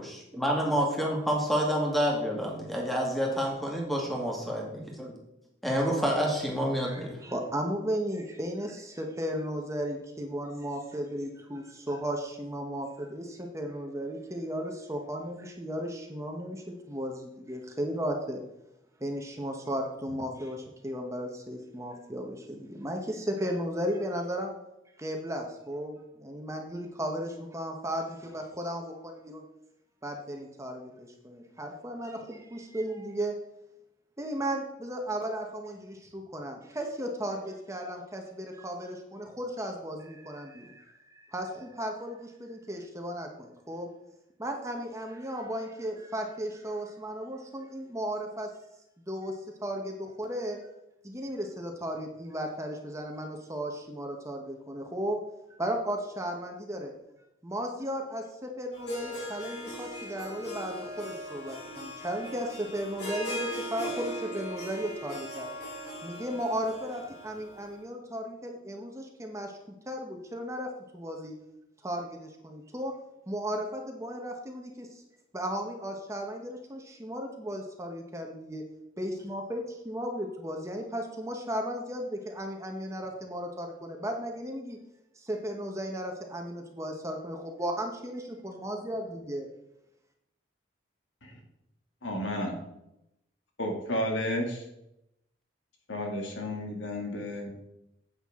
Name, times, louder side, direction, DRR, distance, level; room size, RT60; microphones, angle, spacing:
voice 1, 0.0-5.1 5.6-7.2, equal, ahead, -2 dB, 2.1 m, -28 dB
voice 2, 6.8-18.4 19.0-24.5 25.0-29.4 30.0-33.4 34.2-43.9 44.4-48.5 49.0-50.6 51.0-55.2 55.5-56.9 57.4-65.5 66.0-71.4 71.8-72.9 73.3-75.0 75.3-78.6 79.0-84.8 85.2-89.5, equal, 15° right, 3 dB, 1.0 m, -35 dB
Harp, 58.7-67.7, equal, 60° left, 4.0 m, -39 dB
voice 3, 92.0-92.6 93.6-94.6 95.9-97.5, left 1 dB, 80° left, 1 dB, 2.2 m, -32 dB
9.8 x 8.2 x 3.7 m, 0.85 s
head